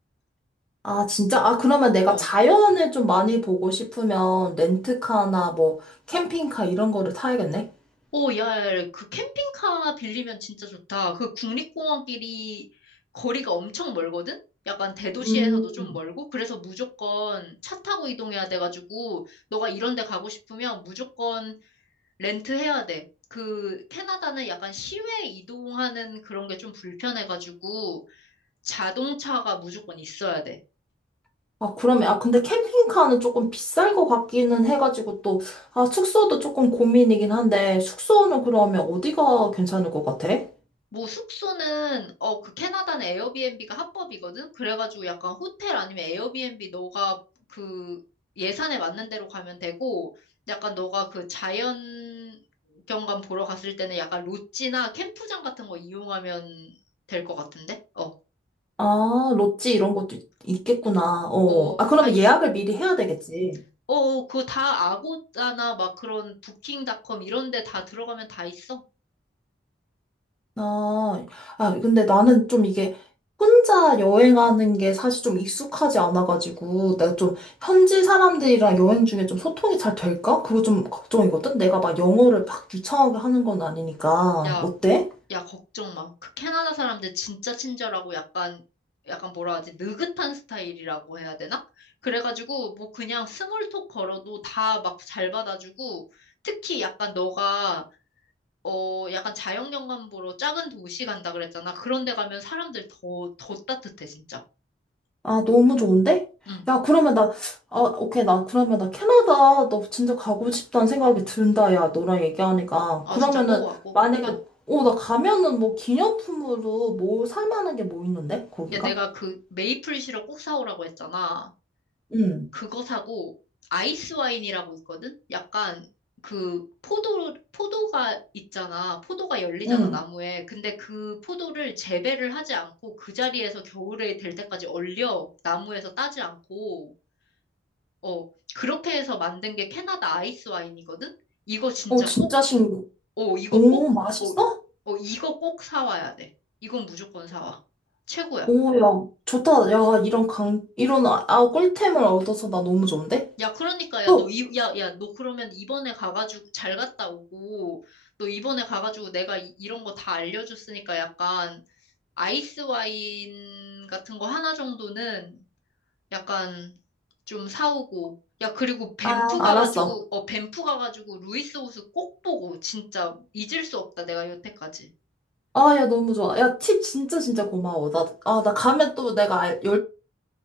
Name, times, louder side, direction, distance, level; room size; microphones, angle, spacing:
voice 1, 0.8-5.8 6.1-7.7 15.3-15.7 31.6-40.4 58.8-60.2 60.5-63.6 70.6-73.0 73.4-85.0 105.2-106.2 106.7-113.6 113.9-114.4 114.7-118.9 122.1-122.5 129.7-130.0 141.9-142.8 143.5-144.5 148.5-153.2 154.1-154.2 169.0-169.9 175.5-179.8, left 1 dB, 5° left, 0.5 m, -20 dB
voice 2, 8.1-14.4 14.7-21.5 22.2-23.0 23.3-28.0 28.6-30.6 40.9-47.2 47.5-48.0 48.4-50.1 50.5-52.4 52.9-56.7 57.1-58.1 61.5-62.4 63.9-68.8 84.4-84.7 85.3-88.6 89.1-96.0 96.4-97.8 98.6-104.4 106.5-106.6 113.1-113.9 114.2-114.3 118.7-121.5 122.5-123.3 123.7-125.9 126.2-128.2 128.5-136.9 138.0-138.2 138.5-141.1 141.5-142.3 143.2-143.8 144.2-144.3 144.9-146.3 146.6-147.6 148.1-148.5 153.4-161.6 162.2-165.4 166.1-166.8 167.3-168.1 168.4-174.9, left 3 dB, 60° left, 0.5 m, -30 dB
2.8 x 2.5 x 2.4 m
head